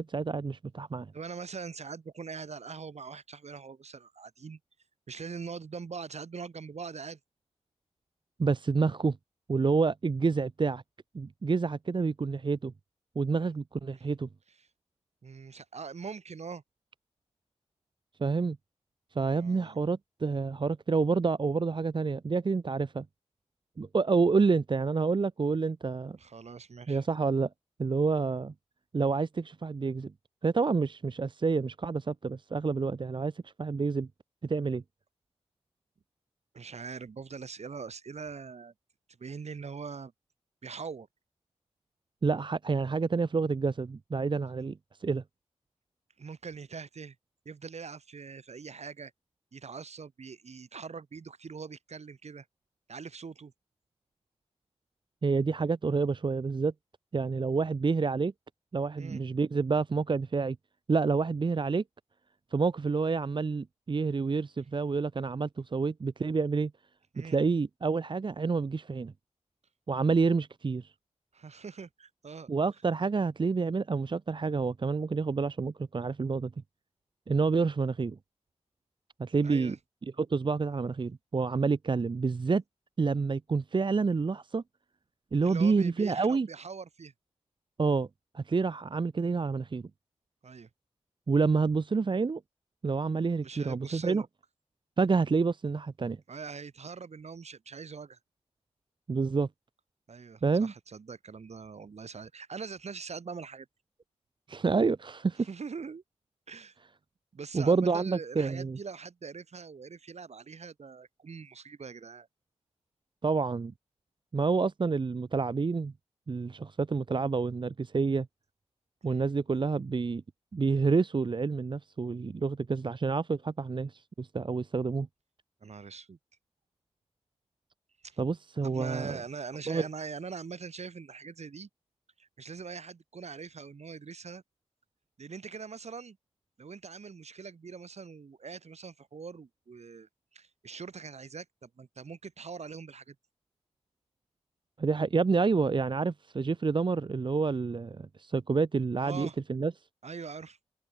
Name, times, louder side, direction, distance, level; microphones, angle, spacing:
voice 1, 0.0-1.1 8.4-9.2 9.5-10.8 11.1-12.7 13.2-14.3 18.2-18.6 19.1-23.1 23.8-26.2 26.9-27.5 27.8-28.5 28.9-30.1 30.4-34.1 34.4-34.8 42.2-45.2 55.2-56.7 57.1-58.3 58.7-60.6 60.9-61.8 62.5-66.7 67.2-69.1 69.9-70.9 72.5-76.5 77.3-78.2 79.2-79.8 80.2-82.6 83.0-84.6 85.3-86.5 87.8-88.1 88.3-89.8 91.3-92.4 92.8-94.2 95.0-96.2 99.1-99.5 100.4-100.7 104.5-105.5 107.5-108.8 113.2-113.7 114.3-115.9 116.3-118.3 119.0-120.2 120.5-125.1 128.2-129.2 129.7-129.8 144.8-149.7, right 4 dB, 45° right, 0.7 m, -28 dB
voice 2, 1.1-4.6 5.1-7.2 13.9-14.1 15.2-16.6 19.3-19.8 26.2-27.0 36.5-38.7 39.2-40.1 40.6-41.1 46.2-47.2 47.5-49.1 49.5-52.5 52.9-53.5 59.0-59.2 67.1-67.4 71.3-72.5 79.4-79.8 85.4-87.1 90.4-90.7 93.4-94.3 96.3-98.2 100.1-103.7 105.4-106.0 106.5-106.8 107.3-112.3 119.1-119.2 125.6-126.2 128.0-128.2 128.6-131.7 132.2-134.4 135.2-136.2 136.6-143.2 149.0-149.4 150.0-150.6, right 5 dB, 75° right, 3.7 m, -42 dB
wide cardioid pair, 65°, 11 cm